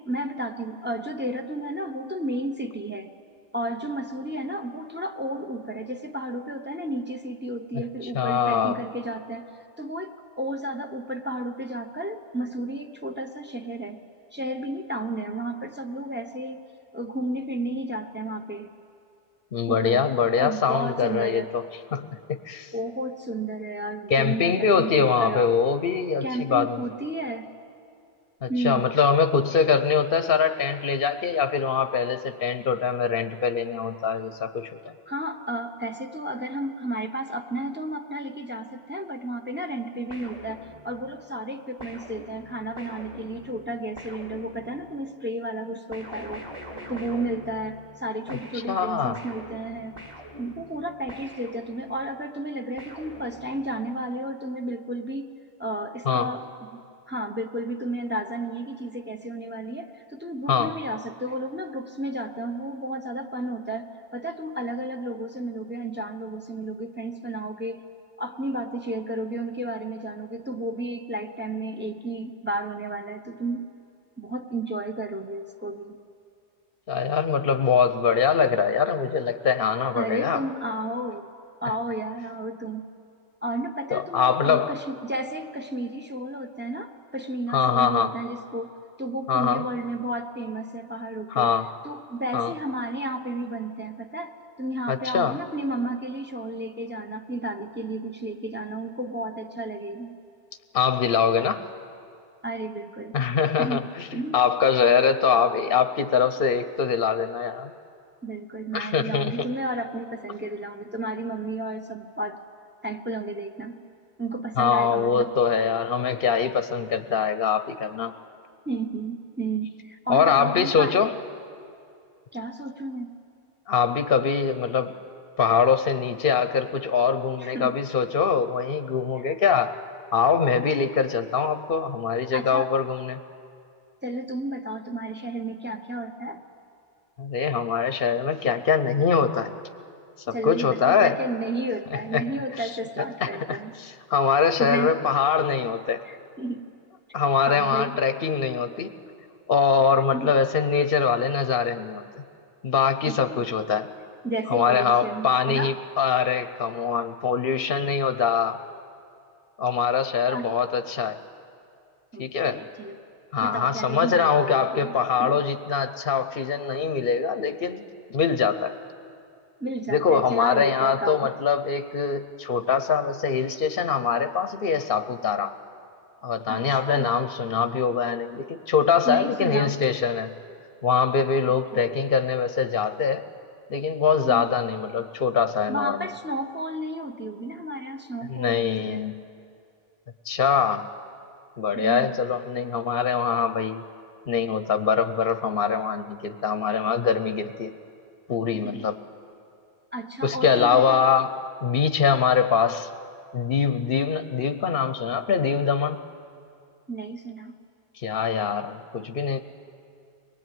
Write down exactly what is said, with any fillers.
मैं बताती हूँ, अ, जो देहरादून है ना वो तो मेन सिटी है, और जो मसूरी है ना वो थोड़ा और ऊपर है। जैसे पहाड़ों पे होता है ना, नीचे सिटी होती है, फिर अच्छा। ऊपर ट्रैकिंग करके जाते हैं, तो वो एक और ज्यादा ऊपर पहाड़ों पे जाकर मसूरी एक छोटा सा शहर है। शहर भी नहीं, टाउन है। वहां पर सब लोग ऐसे अ, घूमने फिरने ही जाते हैं वहां पे ऊपर। बढ़िया बढ़िया और साउंड बहुत कर रहा है सुंदर ये है, तो। बहुत सुंदर है यार, कैंपिंग जन्नत भी है होती है बिल्कुल वहां पे, खराब। वो भी अच्छी बात। कैंपिंग होती है। अच्छा, हम्म। मतलब हमें खुद से करनी होता है सारा, टेंट ले जाके, या फिर वहां पहले से टेंट होता है, हमें रेंट पे लेना होता है, ऐसा कुछ होता है? हाँ, अ, वैसे तो अगर हम हमारे पास अपना है तो हम अपना लेके जा सकते हैं, बट वहाँ पे ना रेंट पे भी मिलता है। और वो लोग सारे इक्विपमेंट्स देते हैं खाना बनाने के लिए, छोटा गैस सिलेंडर, वो पता है ना तुम्हें, स्प्रे वाला कुछ तो होता है वो, तो वो मिलता है। सारे छोटे छोटे अच्छा। यूटेंसिल्स मिलते हैं। वो पूरा पैकेज देते हैं तुम्हें। और अगर तुम्हें लग रहा है कि तुम फर्स्ट टाइम जाने वाले हो और तुम्हें बिल्कुल भी अ, इसका, हाँ हाँ बिल्कुल भी तुम्हें अंदाजा नहीं है कि चीज़ें कैसे होने वाली है, तो तुम ग्रुप में भी हाँ। जा सकते हो। वो लोग ना ग्रुप्स में जाते हैं, वो बहुत ज़्यादा फन होता है। पता है, तुम अलग अलग लोगों से मिलोगे, अनजान लोगों से मिलोगे, फ्रेंड्स बनाओगे, अपनी बातें शेयर करोगे, उनके बारे में जानोगे, तो वो भी एक लाइफ टाइम में एक ही बार होने वाला है, तो तुम बहुत इंजॉय करोगे उसको भी। क्या यार, मतलब बहुत बढ़िया लग रहा है यार, मुझे लगता है आना अरे पड़ेगा। तुम आओ, आओ यार आओ तुम। और ना पता तो है तुम्हें, आप अ, मतलब। कश्मीर जैसे कश्मीरी शॉल होता है ना, पश्मीना हाँ शॉल हाँ हाँ बोलते हैं जिसको, तो वो हाँ पूरे हाँ वर्ल्ड में बहुत फेमस है पहाड़ों पे। हाँ तो वैसे हाँ। हमारे यहाँ पे भी बनते हैं, पता है। तुम यहाँ पे अच्छा। आओगे ना, अपनी मम्मा के लिए शॉल लेके जाना, अपनी दादी के लिए कुछ लेके जाना, उनको बहुत अच्छा लगेगा। आप दिलाओगे ना? अरे बिल्कुल। आपका शहर है तो आप, आपकी तरफ से एक तो दिला देना यार। बिल्कुल मैं दिलाऊंगी तुम्हें, और अपनी पसंद के दिलाऊंगी। तुम्हारी मम्मी और सब बहुत थैंकफुल होंगे, देखना उनको पसंद हाँ, आएगा वो मतलब। तो है यार, हमें क्या ही पसंद करता आएगा, आप ही करना। हम्म हम्म हम्म। और और आप भी बताओ खा सोचो, क्या सोचूं मैं। आप भी कभी मतलब पहाड़ों से नीचे आकर कुछ और घूमने का भी सोचो। वहीं घूमोगे क्या? आओ, मैं भी लेकर चलता हूँ आपको हमारी अच्छा, जगहों पर घूमने। चलो तुम बताओ तुम्हारे शहर में क्या क्या होता है। अरे हमारे शहर में क्या क्या नहीं होता है, सब चलो कुछ ये होता बताओ है। क्या क्या नहीं होता है, नहीं होता है, से स्टार्ट करते हमारे शहर में हैं। पहाड़ नहीं होते, हमारे हाँ वहाँ फिर। ट्रैकिंग नहीं होती, और मतलब ऐसे नेचर वाले नज़ारे नहीं होते। बाकी सब कुछ होता है। जैसे हमारे यहाँ पॉल्यूशन है पानी ना। ही, अरे कम ऑन, पॉल्यूशन नहीं होता। हमारा शहर बहुत अच्छा है। ठीक है। ओके ठीक। हाँ हाँ, बताओ क्या समझ नहीं रहा हूँ कि आपके होता। पहाड़ों जितना अच्छा ऑक्सीजन नहीं मिलेगा, लेकिन मिल जाता है। मिल जाता देखो है, चला हमारे लेते यहाँ हैं तो काम। मतलब एक छोटा सा वैसे हिल स्टेशन हमारे पास भी है, सापुतारा। पता नहीं आपने अच्छा। नाम सुना भी होगा या नहीं, लेकिन छोटा सा है, नहीं लेकिन सुना। हिल स्टेशन है। वहां पे भी लोग ओके। ट्रैकिंग करने वैसे जाते हैं, लेकिन बहुत ज्यादा नहीं, मतलब छोटा सा है, वहां पर नॉर्मल। स्नोफॉल नहीं होती होगी ना, हमारे यहाँ स्नोफॉल होती है। नहीं। अच्छा, बढ़िया है। हम्म। चलो, नहीं हमारे वहाँ भाई नहीं होता, बर्फ बर्फ हमारे वहाँ नहीं गिरता, हमारे वहाँ गर्मी गिरती है पूरी, मतलब। अच्छा, उसके और जो अलावा ये, बीच है हमारे पास, दीव दीव दीव का नाम सुना आपने? दीव दमन। नहीं सुना। क्या यार, कुछ भी नहीं?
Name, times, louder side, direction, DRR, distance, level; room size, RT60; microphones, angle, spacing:
voice 1, 0.0-3.1 3.5-9.5 9.8-14.0 14.3-16.6 16.9-18.7 19.7-20.0 20.4-21.5 22.7-25.5 26.2-27.5 28.5-28.8 35.1-46.4 46.9-50.0 50.4-55.3 55.6-56.7 57.1-67.8 68.2-73.7 74.2-76.0 79.9-81.3 81.6-82.8 83.4-88.7 89.0-91.5 91.8-100.1 102.4-103.2 103.6-104.4 108.2-112.4 112.8-113.8 114.2-115.3 118.7-121.0 122.3-123.1 127.4-127.8 132.3-132.7 134.0-136.4 140.3-143.7 144.6-144.9 146.1-146.6 147.4-148.0 150.1-150.3 153.1-153.5 154.2-155.8 160.3-160.5 162.1-163.0 163.4-165.4 169.6-171.3 176.5-177.1 179.1-179.7 181.7-181.8 184.2-184.5 185.7-189.0 191.8-192.2 198.5-198.9 199.9-201.0 206.9-207.5, right 1 dB, 10° right, 6 dB, 1.0 m, -32 dB
voice 2, 8.1-8.8 19.5-21.6 21.9-22.7 24.1-26.8 28.4-34.9 48.3-49.2 56.1-56.3 60.5-60.7 76.9-80.4 83.9-84.7 87.5-88.1 89.3-89.7 91.3-91.7 92.3-92.5 94.9-95.4 100.7-101.6 103.1-107.7 108.7-109.5 114.6-118.1 120.1-121.1 123.7-124.9 125.4-129.8 130.1-133.2 137.2-139.5 140.3-141.2 142.1-142.2 142.6-142.7 143.0-146.0 147.1-148.9 149.5-152.0 152.6-153.9 154.5-158.6 159.6-161.2 162.2-162.6 163.3-167.8 168.1-168.8 169.9-175.5 176.2-180.3 180.8-183.2 183.7-186.1 188.3-189.2 190.2-190.9 191.6-193.8 194.3-197.7 198.3-199.0 200.2-202.9 203.3-206.0 208.0-209.4, left 6 dB, 60° left, 10 dB, 0.9 m, -23 dB
sound 1, 40.1-41.1 41.8-45.0 45.9-48.0 48.3-52.0 52.8-53.8, equal, 25° right, 3.7 m, -44 dB
23.5 x 19.0 x 9.2 m, 2.4 s
omnidirectional pair, 1.1 m